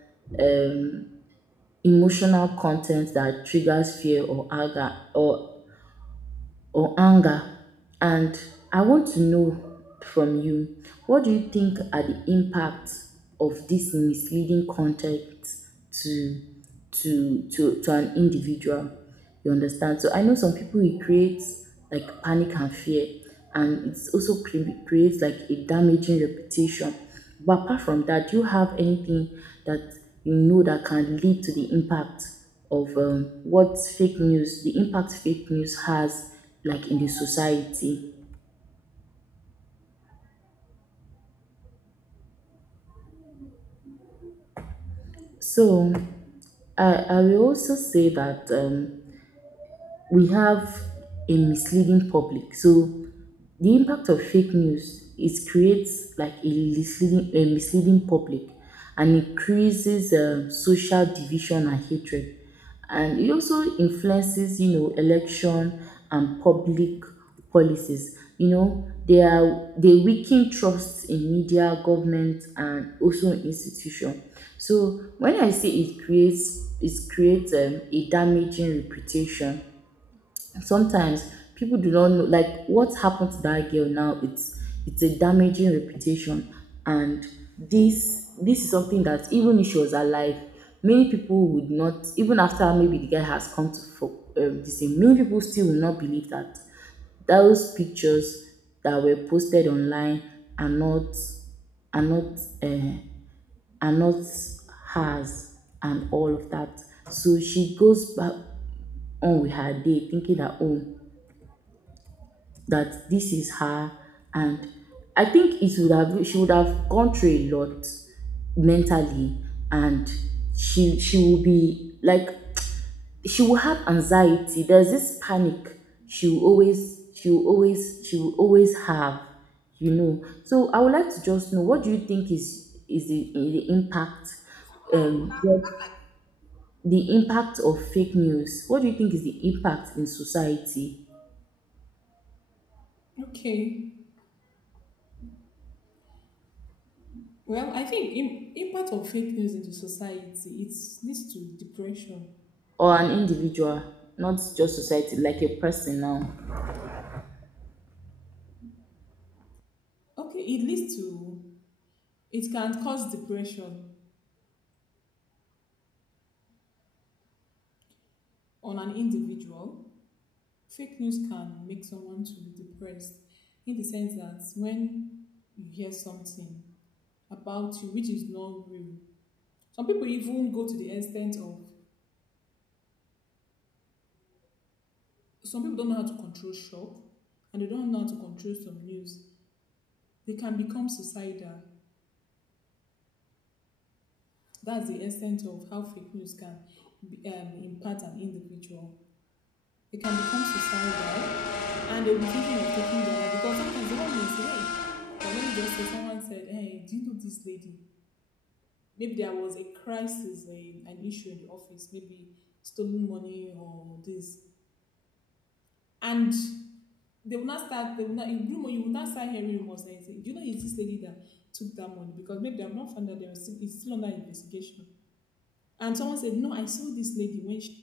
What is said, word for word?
um, emotional content that triggers fear or anger or or anger. And I want to know from you, what do you think are the impacts of this misleading content to to to to an individual? You understand? So I know some people, it creates like panic and fear, and it's also cre- creates like a damaging reputation. But apart from that, do you have anything that you know that can lead to the impact of um, what fake news, the impact fake news has like in the society? So I, I will also say that um, we have a misleading public. So the impact of fake news is creates like a misleading, a misleading public, and increases um, social division and hatred, and it also influences, you know, election and public policies. You know, they are they weaken trust in media, government, and also institution. So when I say it creates it creates um, a damaging reputation, sometimes people do not know like what happened to that girl now. It's it's a damaging reputation, and this this is something that even if she was alive, many people would not, even after maybe the guy has come to for um, the same, many people still will not believe that those pictures that were posted online are not are not uh, are not hers and all of that. So she goes back on with her day thinking that, oh, that this is her. And I think it would have she would have gone through a lot mentally, and she she will be like, she will have anxiety. There's this panic she will always she will always she will always have, you know. So I would like to just know, what do you think is is the, the impact, um what the impact of fake news, what do you think is the impact in society? Okay. Well, I think im- impact of fake news into society, it leads to depression. Or an individual, not just society, like a person now? Okay, it leads to, it can cause depression on an individual. Fake news can make someone to be depressed, in the sense that when you hear something about you which is not real, some people even go to the extent of, some people don't know how to control shock, and they don't know how to control some news. They can become suicidal. That's the extent of how fake news can be, um, impact an individual. They can become suicidal, and they'll be thinking of taking their life, because sometimes they don't even say, hey, or let me just say, someone said, hey, do you know this lady? Maybe there was a crisis, a, an issue in the office, maybe stolen money or this. And they will not start, they will not, in rumor, you will not start hearing rumors and say, do you know it's this lady that took that money? Because maybe they have not found out, they are still, it's still under investigation. And someone said, no, I saw this lady when she,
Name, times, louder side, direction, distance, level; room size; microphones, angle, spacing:
voice 1, 0.3-1.0 1.8-5.4 6.7-7.5 8.0-13.0 13.4-15.5 15.9-16.4 16.9-18.9 19.4-21.5 21.9-29.8 30.3-32.3 32.7-38.1 43.4-43.5 43.9-44.0 44.2-44.7 45.2-46.1 46.8-49.2 49.6-52.9 53.6-62.3 62.5-67.1 67.5-68.8 69.1-76.5 76.8-79.6 80.5-87.3 87.6-96.5 96.7-96.9 97.3-98.4 98.8-100.2 100.6-101.3 101.9-102.4 102.6-103.0 103.8-105.4 105.8-108.4 109.2-110.9 112.7-113.9 114.3-118.0 118.6-119.3 119.7-120.2 120.5-122.9 123.2-125.7 126.1-129.2 129.8-132.6 132.9-135.6 136.8-141.2 145.2-145.4 147.1-147.3 152.8-153.9 154.2-157.2 158.6-158.8, right 3 dB, 15° right, 0.4 m, -22 dB
voice 2, 134.7-136.0 143.2-143.9 147.5-152.4 160.2-161.5 162.3-163.9 168.6-169.9 170.7-175.3 175.6-176.6 177.3-179.0 179.8-181.7 185.4-187.0 187.5-189.2 190.3-191.6 194.6-198.9 199.9-201.4 201.9-204.8 205.2-207.8 209.0-212.3 212.8-214.3 216.0-216.8 217.2-224.9 225.8-227.7, left 5 dB, 25° left, 1.0 m, -34 dB
sound 1, 200.0-206.0, left 5 dB, 50° left, 1.7 m, -31 dB
8.0 x 6.8 x 7.5 m
cardioid pair, 110°, 17 cm